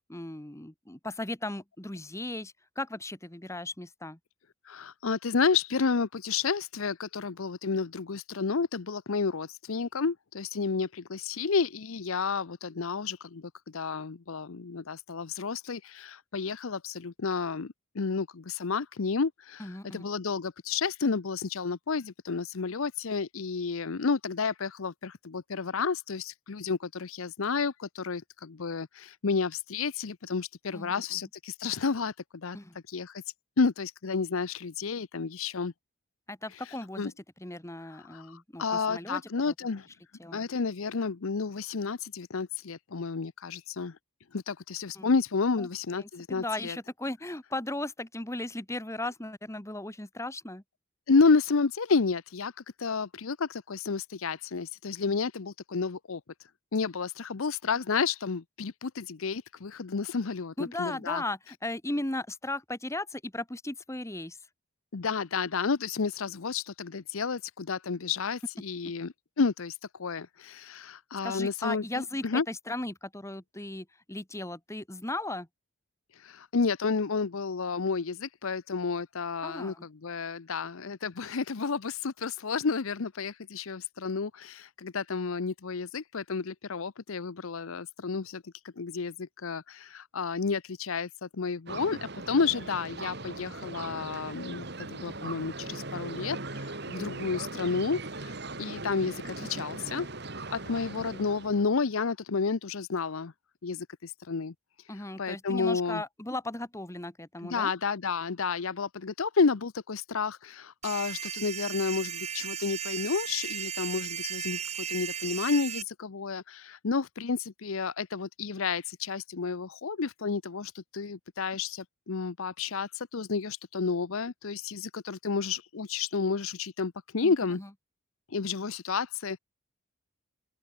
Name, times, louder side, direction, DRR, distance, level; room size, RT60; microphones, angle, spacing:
voice 1, 0.1-4.2 19.6-20.1 30.7-31.2 32.5-32.8 36.3-37.1 37.4-39.5 40.2-40.4 44.9-45.1 45.6-45.7 46.0-50.6 60.6-64.4 71.2-75.5 79.4-79.9 104.9-107.7 127.2-127.7, left 2 dB, 15° left, 1.4 m, -37 dB
voice 2, 4.7-32.6 32.9-33.2 33.6-35.7 37.0-37.1 37.9-38.3 38.6-39.9 40.3-44.0 44.3-46.8 51.1-52.5 52.8-56.2 56.7-61.2 64.9-69.7 70.0-72.4 76.2-98.3 98.6-100.1 100.5-103.3 103.6-104.5 105.2-106.0 107.4-127.6 128.3-129.4, left 5 dB, 75° left, 0.7 m, -31 dB
sound 1, 91.7-101.7, right 2 dB, 50° right, 3.3 m, -39 dB
sound 2, 110.8-115.8, right 8 dB, 30° right, 2.4 m, -36 dB
open air
head